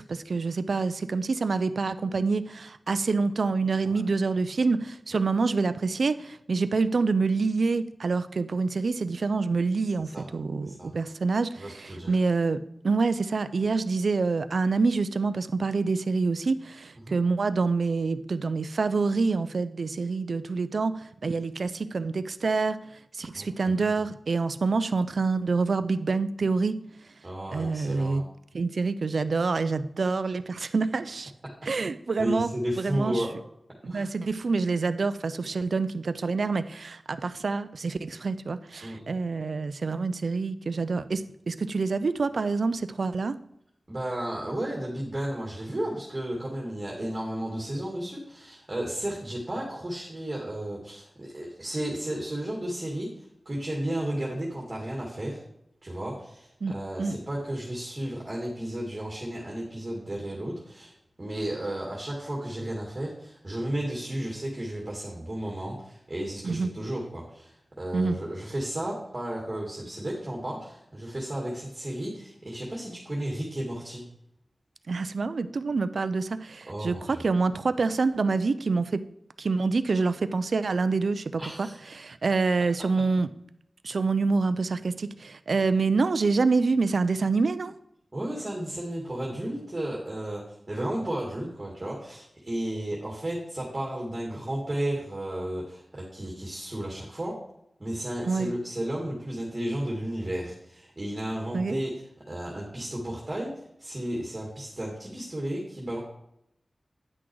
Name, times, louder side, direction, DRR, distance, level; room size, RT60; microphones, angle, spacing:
voice 1, 0.0-12.6 12.8-22.8 23.2-26.8 27.5-28.2 28.5-31.3 31.7-32.5 32.8-33.3 33.8-43.4 56.6-56.7 57.0-57.1 66.4-66.7 67.9-68.2 74.9-79.0 79.4-81.7 81.9-83.3 83.8-87.7 98.3-98.5 101.5-101.8, right 4 dB, 70° right, 12 dB, 0.5 m, -26 dB
voice 2, 10.6-10.9 11.6-12.2 17.0-17.2 23.3-24.0 27.2-28.2 32.2-33.3 33.8-34.1 38.8-39.0 43.9-53.1 53.5-55.4 55.8-60.9 61.2-74.0 76.7-77.2 81.4-81.7 88.1-97.4 97.8-103.5 103.8-106.0, right 1 dB, 25° right, -3 dB, 2.1 m, -33 dB
9.9 x 6.2 x 4.7 m, 0.78 s
wide cardioid pair, 105°, 0 cm